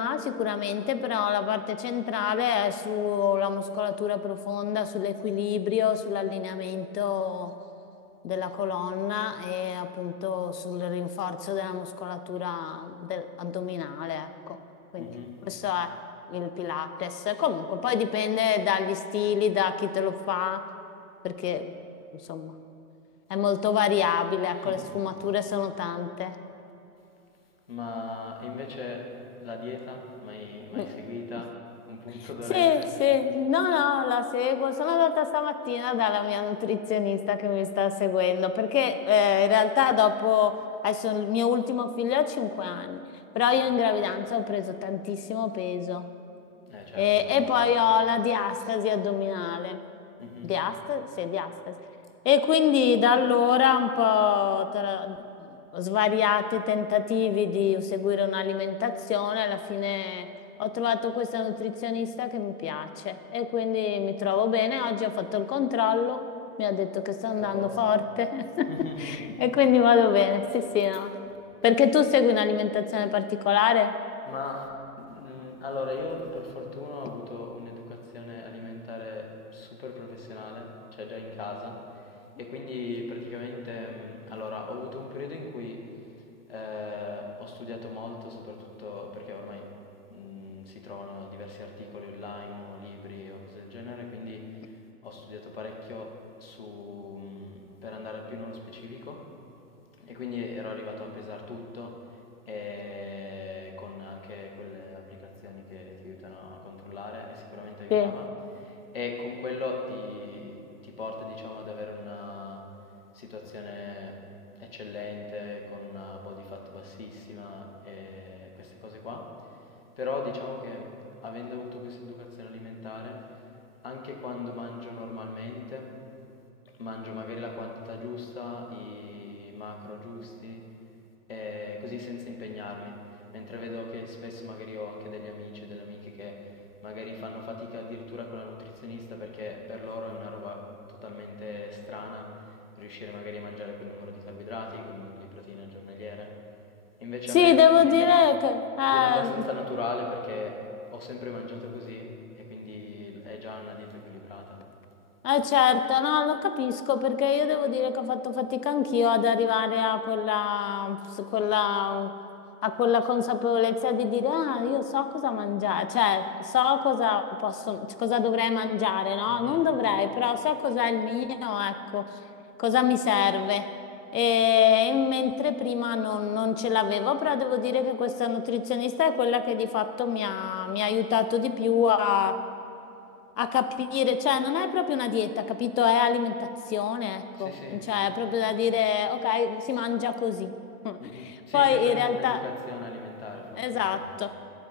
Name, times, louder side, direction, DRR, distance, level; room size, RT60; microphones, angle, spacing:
voice 1, 0.0-7.5 8.2-14.3 14.9-15.2 15.5-15.9 16.3-20.6 21.2-21.7 22.3-22.5 23.3-26.4 30.7-31.0 32.5-40.6 40.8-43.0 43.3-46.1 47.0-49.8 50.4-51.7 52.2-55.2 55.7-60.3 60.6-66.2 66.6-68.7 69.0-71.1 71.6-74.0 107.9-108.1 147.3-149.2 155.2-162.1 162.6-172.1 172.6-173.7 174.1-182.3 183.4-190.5 190.8-191.0 191.2-192.4 193.6-194.3, left 8 dB, 85° left, 11 dB, 0.6 m, -25 dB
voice 2, 15.0-15.4 24.5-24.8 27.7-29.1 29.4-31.5 31.9-32.9 46.7-47.6 50.2-50.5 67.4-67.9 68.7-69.4 74.3-74.7 75.0-85.8 86.5-89.7 90.1-99.2 100.0-108.3 108.5-112.6 113.1-114.2 114.6-119.7 120.0-120.9 121.2-123.5 123.8-125.9 126.8-130.6 131.3-146.4 147.0-148.1 148.9-150.7 150.9-152.1 152.4-154.6 169.3-169.6 187.3-187.9 191.0-194.1, left 3 dB, 40° left, 2 dB, 0.6 m, -39 dB
9.0 x 4.4 x 3.7 m, 2.9 s
hypercardioid pair, 175°, 47 cm